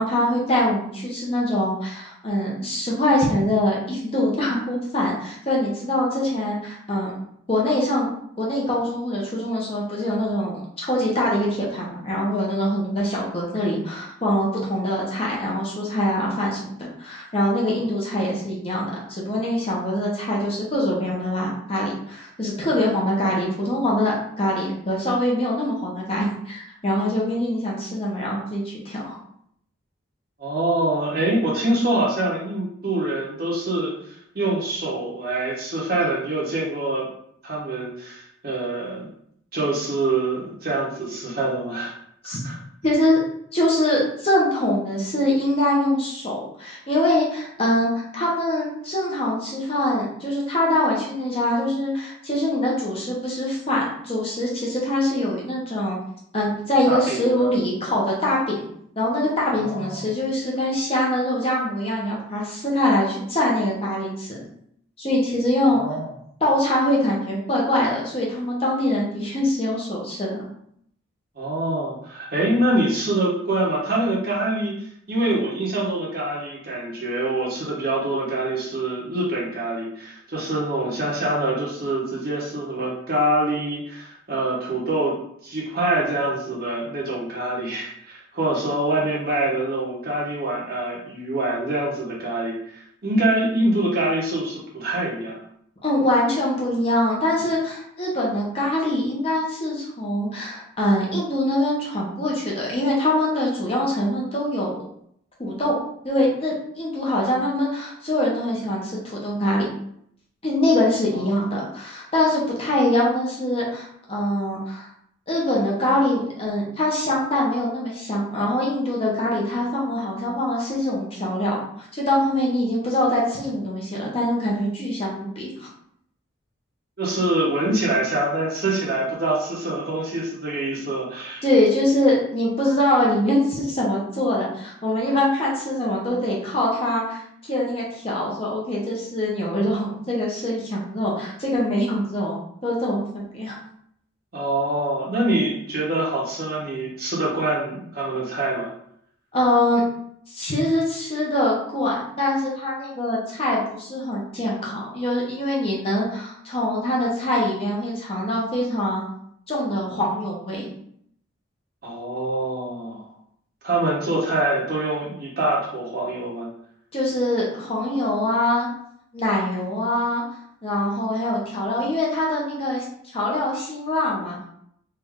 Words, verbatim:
他会带我们去吃那种，嗯，十块钱的印度大锅饭。就你知道之前，嗯，国内上国内高中或者初中的时候，不是有那种超级大的一个铁盘嘛，然后会有那种很多个小格子里放了不同的菜，然后蔬菜啊、饭什么的。然后那个印度菜也是一样的，只不过那个小格子的菜就是各种各样的辣咖喱，就是特别黄的咖喱、普通黄的咖喱和稍微没有那么黄的咖喱，然后就根据你想吃什么，然后自己去挑。哦，哎，我听说好像印度人都是用手来吃饭的，你有见过他们呃就是这样子吃饭的吗？其实就是正统的是应该用手，因为嗯、呃他们正常吃饭就是他带我去那家，就是其实你的主食不是饭，主食其实它是有那种嗯、在一大个石炉饼是吧？里烤的大饼，然后那个大饼怎么吃，哦就是跟虾的肉夹馍一样，你要把它撕开来去蘸那个咖喱吃。所以其实用哦刀叉会感觉怪怪的，所以他们当地人的确是用手吃的。哦，哎，那你吃得惯吗？他那个咖喱，因为我印象中的咖喱，感觉我吃的比较多的咖喱是日本咖喱，就是那种香香的，就是直接是什么咖喱，呃，土豆鸡块这样子的那种咖喱，或者说外面卖的那种咖喱丸，呃，鱼丸这样子的咖喱，应该印度的咖喱是不是不太一样？嗯，完全不一样。但是日本的咖喱应该是从嗯印度那边传过去的，因为他们的主要成分都有土豆，因为那印度好像他们所有人都很喜欢吃土豆咖喱。嗯那个是一样的，但是不太一样的是，嗯、日本的咖喱，嗯、它香但没有那么香，然后印度的咖喱它放了好像放了是一种调料，就到后面你已经不知道在吃什么东西了，但又感觉巨香无比。就是闻起来香，但吃起来不知道吃什么东西，是这个意思吗？对，就是你不知道里面是什么做的。我们一般看吃什么都得靠它贴的那个条，说 OK，这是牛肉，这个是羊肉，这个没有肉，都是这么分辨。哦，那你觉得好吃吗？你吃得惯他们的菜吗？嗯，其实吃得惯，但是它那个菜不是很健康，就是因为你能从它的菜里面会尝到非常重的黄油味。哦，他们做菜都用一大坨黄油吗？就是黄油啊、奶油啊，然后还有调料，因为它的那个调料辛辣嘛，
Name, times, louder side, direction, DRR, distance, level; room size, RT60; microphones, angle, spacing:
voice 1, 0.0-7.1 7.5-8.1 8.4-29.2 42.2-42.4 42.8-43.2 43.5-56.0 56.3-58.7 59.0-64.4 65.0-65.8 66.4-70.4 95.8-104.9 105.4-105.8 106.0-109.7 110.4-114.9 115.3-125.7 131.4-143.6 149.3-149.8 150.3-159.0 159.5-160.7 166.9-168.7 169.1-170.2 170.6-172.8 173.1-174.4, left 1 dB, 30° left, -4 dB, 1.0 m, -23 dB
voice 2, 30.4-37.1 37.4-39.1 39.5-41.9 42.3-42.6 56.9-57.5 59.5-60.0 65.7-66.1 71.4-85.2 85.4-95.4 111.1-111.2 127.0-131.4 144.3-148.7 161.8-163.1 163.6-166.5, right 1 dB, 50° right, -4 dB, 1.0 m, -25 dB
3.4 x 2.7 x 3.6 m, 0.68 s
head